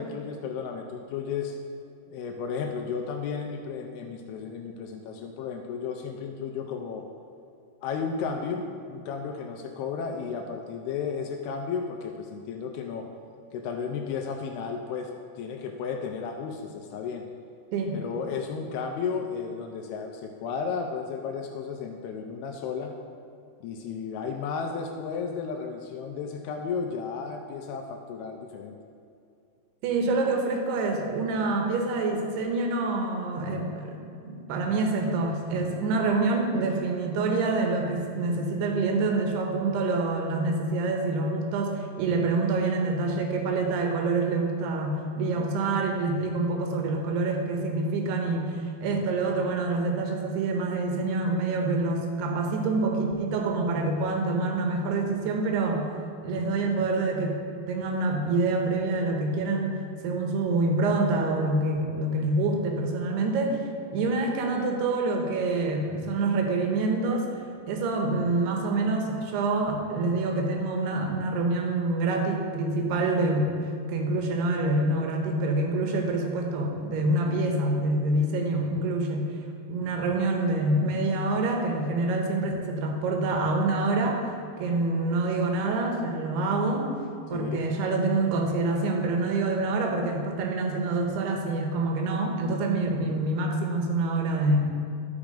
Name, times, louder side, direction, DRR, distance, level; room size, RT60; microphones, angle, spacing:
voice 1, 0.0-1.5 2.1-7.1 7.8-13.1 13.5-17.3 17.9-22.9 23.6-28.7 87.3-87.7, left 6 dB, 85° left, 3 dB, 2.5 m, -33 dB
voice 2, 29.8-55.9 56.2-57.4 57.7-63.6 63.9-67.3 67.7-73.5 73.9-79.3 79.7-84.2 84.6-86.9 87.3-94.6, right 2 dB, 80° right, 2 dB, 3.0 m, -26 dB
11.5 x 6.0 x 5.0 m, 2.5 s
omnidirectional pair, 4.8 m